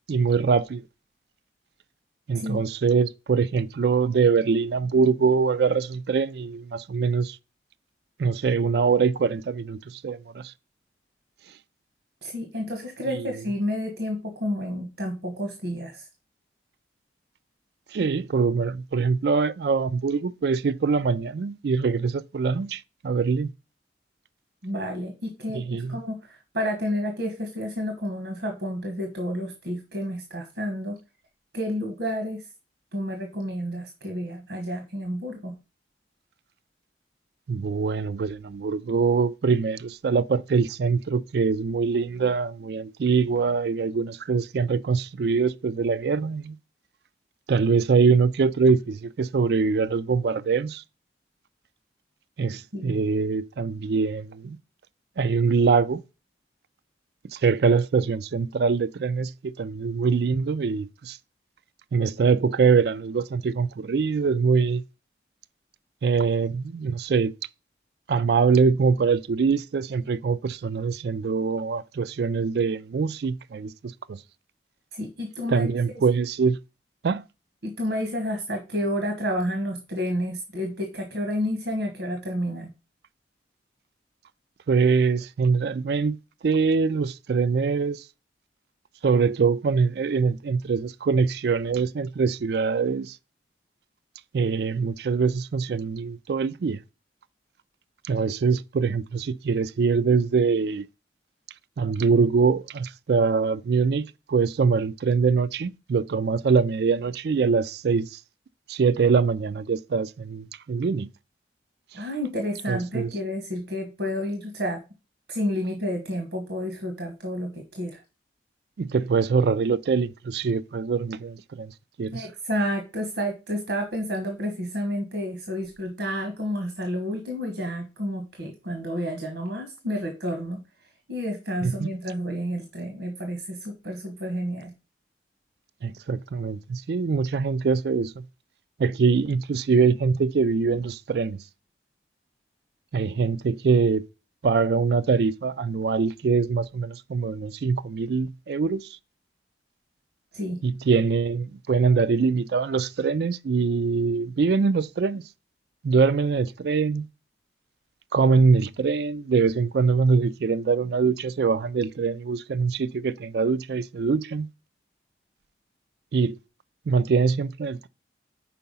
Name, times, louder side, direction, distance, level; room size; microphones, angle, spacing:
voice 1, 0.1-0.8 2.3-7.4 8.2-10.5 13.1-13.3 17.9-23.5 25.5-26.0 37.5-46.6 47.5-50.8 52.4-54.6 55.2-56.0 57.3-61.2 61.9-64.8 66.0-67.3 68.1-73.7 74.1-74.2 75.5-76.6 77.0-77.2 84.7-86.2 86.4-88.0 89.0-93.2 94.3-96.8 98.0-100.9 101.8-108.2 108.7-111.1 112.7-113.1 118.8-121.7 122.0-122.3 131.6-131.9 135.8-138.2 138.8-141.4 142.9-144.1 144.4-148.9 150.6-155.2 155.8-157.0 158.1-164.5 166.1-166.4 166.9-167.9, right 5 dB, 60° right, 0.3 m, -23 dB
voice 2, 12.2-16.1 24.6-31.0 31.5-32.5 32.9-35.6 52.7-53.0 74.9-75.7 77.6-82.7 111.9-114.8 115.3-118.0 122.1-130.6 131.1-134.7 150.3-150.6, equal, 75° right, 1.4 m, -30 dB
5.7 x 4.7 x 5.4 m
head